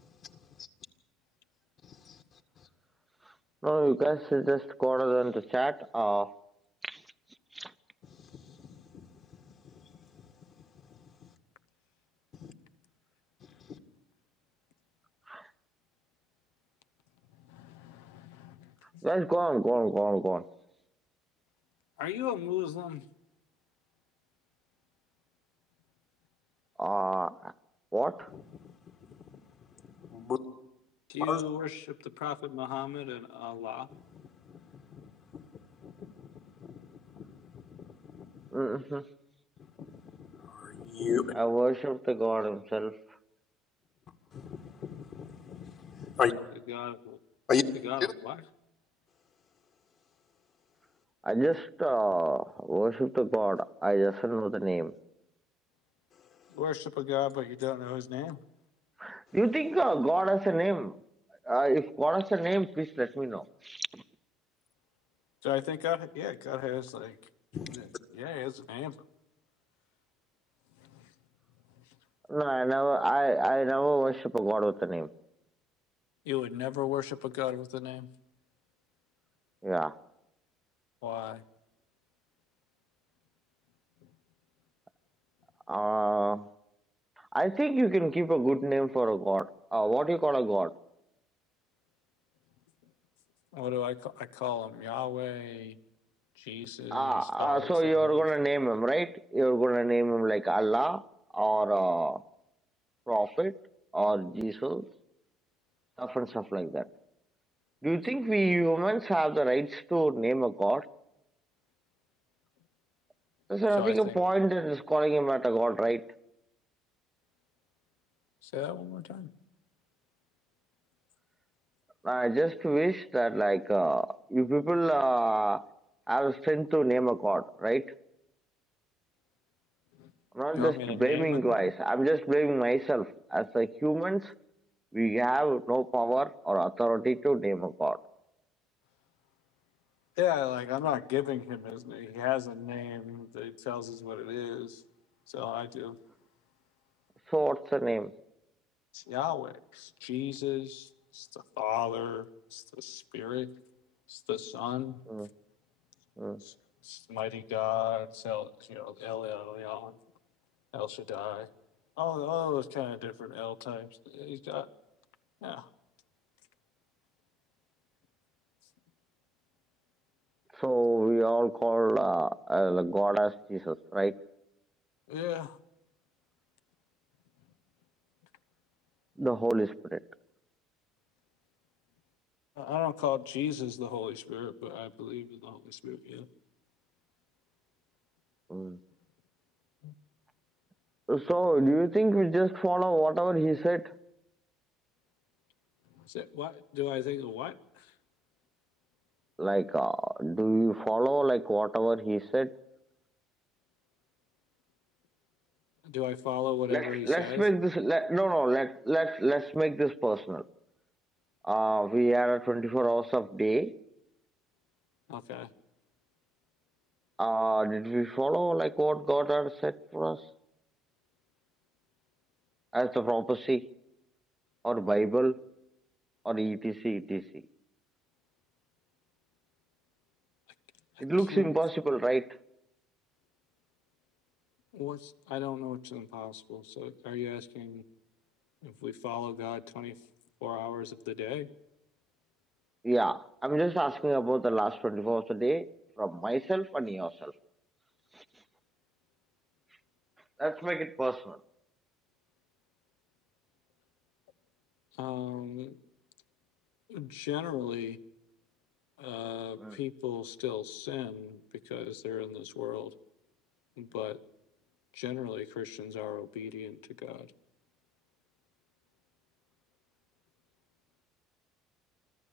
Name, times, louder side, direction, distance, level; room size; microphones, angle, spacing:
voice 1, 3.6-6.3 6.8-7.0 7.5-7.7 15.3-15.5 19.0-20.5 26.8-27.5 27.9-28.3 38.5-39.1 41.3-42.9 51.2-55.0 59.0-60.9 61.4-64.0 72.3-75.1 79.6-80.0 85.7-86.5 87.3-90.7 96.9-101.0 101.3-102.2 103.1-103.5 103.9-104.9 106.0-106.9 107.8-110.9 113.5-116.1 122.0-125.6 126.1-127.9 130.3-134.3 134.9-138.0 147.3-148.1 155.1-155.3 156.2-156.4 170.5-174.2 179.2-180.0 188.5-188.8 191.1-193.9 199.4-202.5 206.7-210.4 211.4-213.7 217.2-220.2 222.7-223.6 224.6-225.4 226.2-227.2 231.0-232.4 242.8-245.7 246.0-247.3 248.2-248.3 250.4-251.4 259.6-259.8, right 2 dB, 10° right, 0.7 m, -28 dB
voice 2, 8.3-8.7 8.9-9.0 12.4-12.5 13.7-13.8 30.0-30.4 31.3-31.4 34.5-35.4 35.8-36.1 36.6-38.3 39.8-39.9 40.2-41.3 44.3-46.3 47.5-47.6 48.0-48.1 67.5-67.8, left 7 dB, 45° left, 2.0 m, -34 dB
voice 3, 17.5-18.7 22.0-23.0 31.1-33.9 46.7-47.2 47.8-48.4 56.5-58.4 65.4-67.2 67.7-68.9 70.8-71.1 76.3-78.1 81.0-81.4 93.5-95.8 96.4-98.2 113.8-114.2 118.4-119.3 130.0-130.1 130.6-131.7 140.2-144.8 145.3-146.0 148.9-153.5 154.1-155.0 156.4-156.5 156.8-160.0 160.7-161.5 162.0-164.7 165.4-165.7 175.1-175.6 182.6-186.3 189.8-189.9 196.0-197.9 205.8-207.4 215.1-215.5 231.0-231.1 231.3-231.5 234.7-237.8 238.6-240.0 240.4-241.5 255.0-255.8 256.9-258.0 259.0-262.9 263.8-264.2 264.9-267.3, left 12 dB, 90° left, 0.8 m, -35 dB
25.5 x 14.0 x 8.6 m
supercardioid pair, 100°, 0 cm